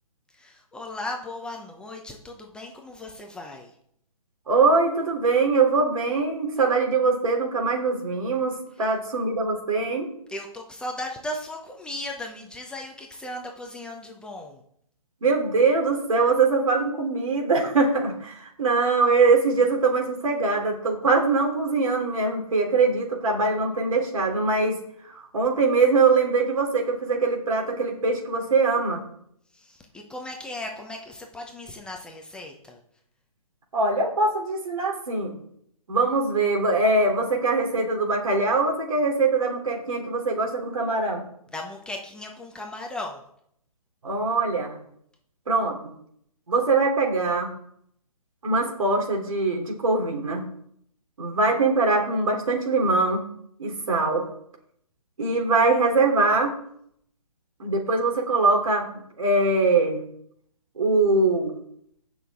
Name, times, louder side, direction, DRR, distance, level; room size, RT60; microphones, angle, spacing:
voice 1, 0.3-3.7 8.8-8.9 10.3-14.6 29.5-32.8 41.5-43.2, left 1 dB, 5° left, 1 dB, 0.8 m, -37 dB
voice 2, 4.5-10.1 15.2-24.8 25.1-29.0 33.7-35.3 35.9-41.2 44.0-44.8 45.5-45.8 46.5-47.5 48.4-50.4 51.2-53.2 53.6-54.2 55.2-56.5 57.6-60.0 60.8-61.5, right 3 dB, 65° right, 1 dB, 3.5 m, -22 dB
15.5 x 6.2 x 3.7 m, 0.70 s
figure-of-eight pair, 140°, 19 cm